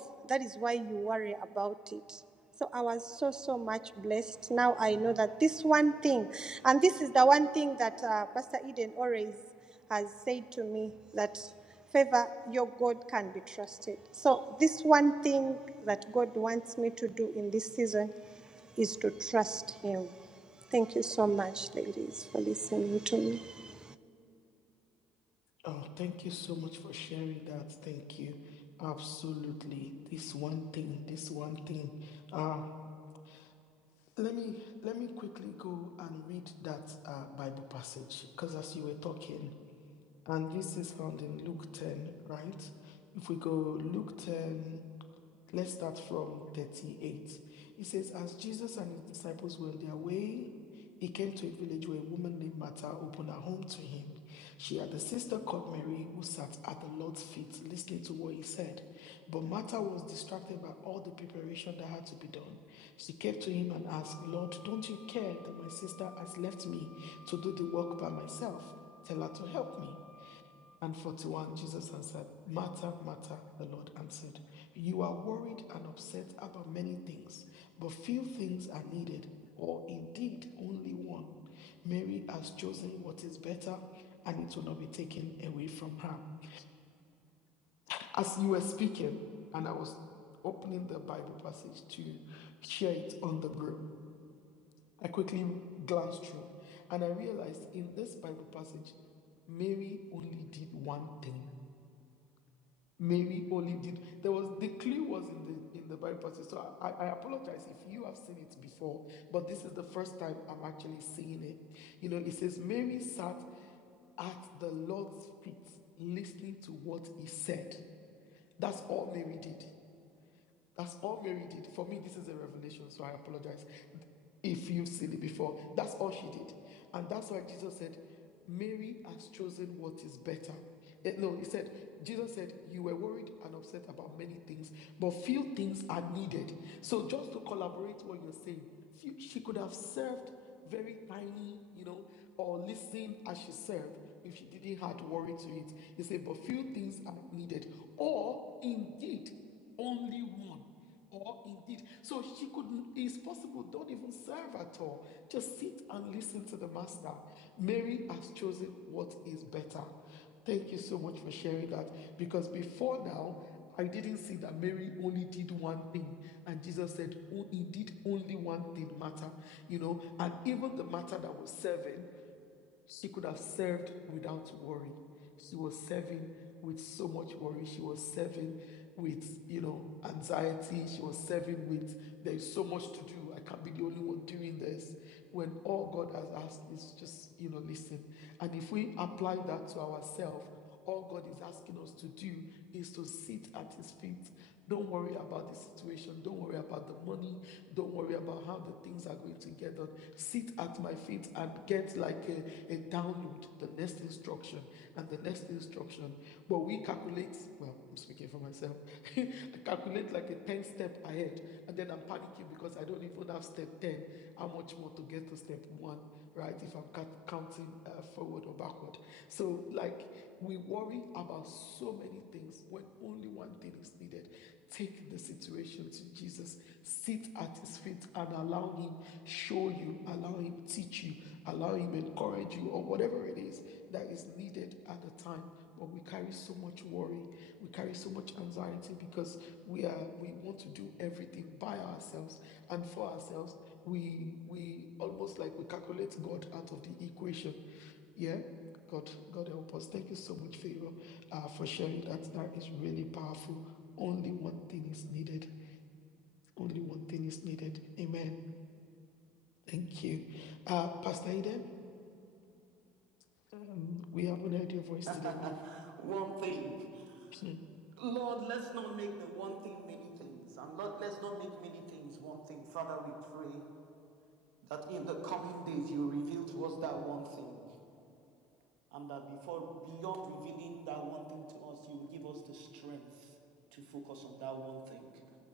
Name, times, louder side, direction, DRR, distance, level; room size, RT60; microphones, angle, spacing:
voice 1, 0.3-2.2 2.6-9.4 9.9-11.5 11.9-18.1 18.8-20.1 20.7-23.9, right 3 dB, 15° right, 17 dB, 0.3 m, -31 dB
voice 2, 25.6-32.7 33.3-33.5 34.2-39.5 40.3-44.8 45.5-68.7 69.0-70.4 70.8-79.3 79.6-86.6 87.9-89.2 89.5-90.0 90.4-93.8 95.0-98.9 99.5-101.5 103.0-113.7 114.2-117.8 118.6-119.7 120.8-124.0 124.4-128.0 128.5-138.7 138.9-140.2 140.6-143.9 144.2-149.2 149.8-150.7 151.1-172.0 172.9-174.9 175.4-176.3 176.6-190.5 190.9-216.0 216.3-235.5 235.8-243.5 243.8-248.4 248.9-255.8 256.6-258.4 259.7-261.6 263.5-265.5 267.3-267.6, left 9 dB, 75° left, 10 dB, 0.7 m, -40 dB
Wind instrument woodwind instrument, 64.1-70.8, left 2 dB, 10° left, 1.9 m, -56 dB
voice 3, 265.1-267.4 268.0-273.7 274.6-277.7 278.9-283.3 283.7-285.1, right 5 dB, 85° right, 5 dB, 1.3 m, -42 dB
16.5 x 15.5 x 3.0 m, 2.7 s
supercardioid pair, 80°, 5 cm